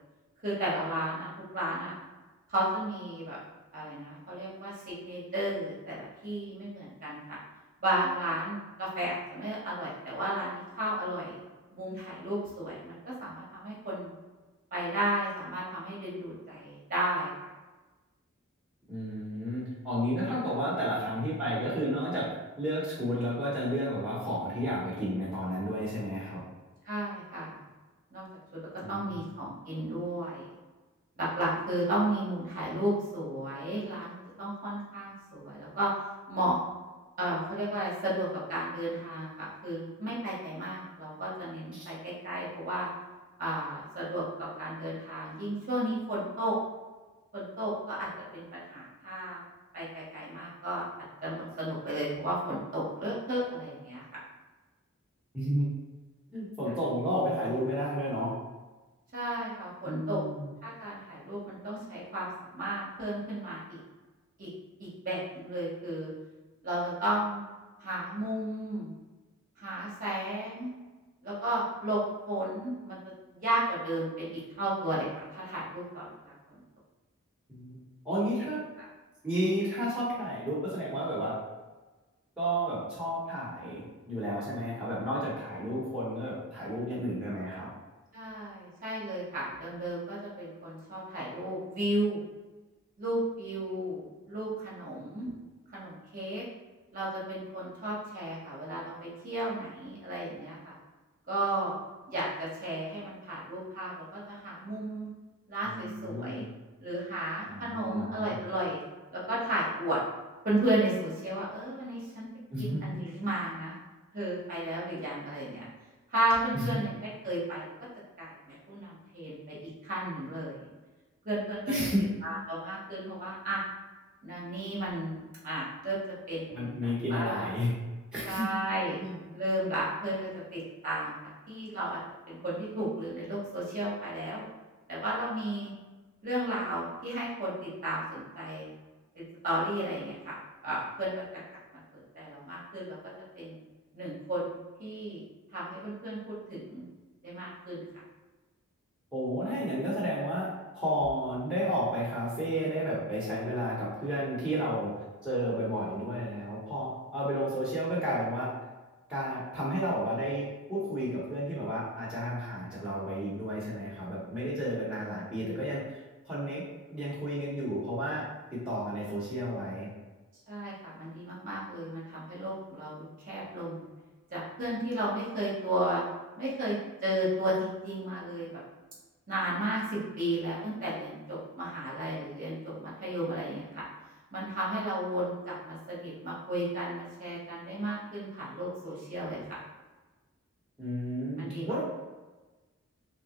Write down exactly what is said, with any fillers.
คือแต่ละร้านอะ ทุกร้านอะ เขาจะมีแบบอะไรนะ เขาเรียกว่า Signature แต่ละที่ไม่เหมือนกันค่ะ บางร้านกาแฟอาจจะไม่อร่อย แต่ว่าร้านนี้ข้าวอร่อย มุมถ่ายรูปสวย มันก็สามารถทำให้คนไปได้ สามารถทำให้ดึงดูดใจได้ค่ะ อืม อ๋อ งี้ก็เท่ากับว่าแต่ละครั้งที่ไป ก็คือนอกจากเลือกชุด แล้วก็จะเลือกแบบว่าของที่อยากไปกินในตอนนั้นด้วยใช่ไหมครับ? ใช่ค่ะ นอกจากชุดแล้วก็ต้องมีอืม ของกินด้วย หลัก ๆ คือต้องมีมุมถ่ายรูปสวย ร้านจะต้องค่อนข้างสวย แล้วก็เหมาะ เอ่อ เขาเรียกว่าอะไร สะดวกกับการเดินทางค่ะ คือไม่ไปไกลมาก เราก็จะเน้นไปใกล้ ๆ เพราะว่า อ่า สะดวกต่อการเดินทาง ยิ่งช่วงนี้ฝนตก ฝนตกก็อาจจะเป็นปัญหา ถ้าไปไกล ๆ มาก ก็อาจจะหมดสนุกไปเลย เพราะว่าฝนตกเลอะเทอะ อะไรอย่างเงี้ยค่ะ ฝนตกมันก็ออกไปถ่ายรูปไม่ได้ด้วยเนาะ ใช่ค่ะ ฝนตก อืม ถ้าการถ่ายรูปมันต้องใช้ความสามารถเพิ่มขึ้นมาอีก อีก อีกแบบหนึ่งเลย คือเราจะต้องหามุม หาแสง แล้วก็หลบฝน มันจะยากกว่าเดิมเป็นอีกเท่าตัวเลยค่ะ ถ้าถ่ายรูปตอนกลางฝนตก อืม อ๋อ งี้ถ้า งี้ถ้าชอบถ่ายรูป ก็แสดงว่าแบบว่า ก็แบบชอบถ่ายอยู่แล้วใช่ไหมครับ? แบบนอกจากถ่ายรูปคนก็แบบถ่ายรูปอย่างอื่นด้วยไหมครับ? ใช่ ใช่เลยค่ะ เดิม ๆ ก็จะเป็นคนชอบถ่ายรูปวิว รูปวิว รูปขนม ขนมเค้ก เราจะเป็นคนชอบแชร์ค่ะ เวลาเราไปเที่ยวไหน อะไรอย่างเงี้ยค่ะ ก็อยากจะแชร์ให้มันผ่านรูปภาพ เราก็จะหามุมร้านอืสวย ม ๆ หรือหาอ๋ขนมออ ร่อย ๆ แล้วก็ถ่ายอวดเพื่อน ๆ ใน social ว่า "เออ วันนี้ฉันไปกินอันนี้มานะ เธอไปแล้วหรือยัง?" อะไรอย่างเงี้ย ถ้าเพื่อน ๆ ยังไม่เคยไป ก็จะกลายเป็นผู้นำ trend ไปอีกขั้นหนึ่งเลย เพื่อน ๆ ก็จะติดตามเรามากขึ้น เพราะว่า อะ นางนี่มัน อะ เริ่มจะเป็นมันมแบีกลิน่นว่า อะไร? ใช่ เริ่มแล้ว เพื่อนก็จะติดตามจากที่เราอาจจะเป็นคนที่ถูกลืมในโลก social ไปแล้ว แต่ว่าเรามีเรื่องราวที่ให้คนติดตามสนใจเป็น story อะไรอย่างเงี้ยค่ะ เอ่อ เพื่อนก็จะกลับมาสนใจเรามากขึ้น เราก็จะเป็น หนึ่ง คนที่ทำให้เพื่อน ๆ พูดถึงได้มากขึ้นค่ะ โอ้โฮ ถ้าอย่างงั้นก็แสดงว่า พอได้ออกไปคาเฟ ได้แบบไปใช้เวลากับเพื่อนที่เราเจอบ่อย ๆ ด้วยแล้ว พอเอาไปลง social ก็กลายเป็นว่า การ ทำให้เราแบบว่าได้พูดคุยกับเพื่อนที่แบบว่าอาจจะห่าง ๆ จากเราไปอีกด้วยใช่ไหมครับ? แบบไม่ได้เจอกันนานหลายปี แต่ก็ยังคอนเน็กต์ ยังคุยกันอยู่ เพราะว่าติดต่อกันใน social ไว้ ใช่ค่ะ มันดีมาก ๆ เลย มันทำให้โลกของเราดูแคบลง จากเพื่อนที่เราไม่เคยตัว ไม่เคยเจอตัวจริง ๆ มาเลยแบบ นานมาก สิบ ปีแล้ว ตั้งแต่เรียนจบมหาลัย หรือเรียนจบมัธยม อะไรอย่างเงี้ยค่ะ มันทำให้เราวนกลับมาสนิท มาคุยกัน มาแชร์กันได้มากขึ้นผ่านโลก social เลยค่ะ อืม มันดี โอ๊ย!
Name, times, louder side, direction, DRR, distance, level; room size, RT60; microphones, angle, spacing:
voice 1, 0.4-1.3 1.5-1.9 2.5-3.4 3.7-7.4 7.8-11.4 11.7-14.1 14.7-17.3 20.3-20.4 26.8-27.6 28.1-28.3 28.9-30.5 31.2-35.9 36.3-36.5 37.2-42.9 43.4-46.5 47.3-49.4 49.7-50.8 51.2-54.0 59.1-60.2 60.6-63.8 64.4-64.5 64.8-66.1 66.6-67.4 67.8-68.9 69.6-70.7 71.2-72.0 72.3-73.0 73.3-76.6 88.1-92.2 93.0-95.3 95.7-96.4 96.9-100.7 101.3-101.7 102.1-105.1 105.5-106.4 106.8-108.8 109.1-110.0 110.4-112.3 112.6-113.7 114.1-115.7 116.1-117.6 118.2-120.6 121.2-121.6 122.2-123.6 124.2-125.2 125.4-127.5 128.2-129.0 129.3-131.1 131.5-132.0 132.3-134.4 134.9-135.7 136.2-138.7 139.1-140.3 140.6-141.4 142.1-143.0 143.4-143.6 143.9-145.2 145.5-146.8 147.2-147.8 170.5-173.8 174.3-176.0 176.4-176.8 177.0-178.5 179.3-183.8 184.3-189.6 191.4-191.8, right 1 dB, 40° right, -6 dB, 0.9 m, -34 dB
voice 2, 18.9-26.4 28.8-29.1 41.7-41.9 55.3-55.7 56.3-58.3 59.8-60.5 77.5-78.6 79.2-81.4 82.4-87.7 105.6-106.5 107.4-108.4 112.5-112.9 116.5-116.8 121.7-122.1 126.5-127.8 128.1-128.5 129.0-129.2 149.1-158.5 159.1-165.8 166.2-166.6 166.9-169.9 190.8-191.8, equal, 5° right, -10 dB, 1.0 m, -32 dB
3.3 x 2.9 x 2.9 m, 1.2 s
head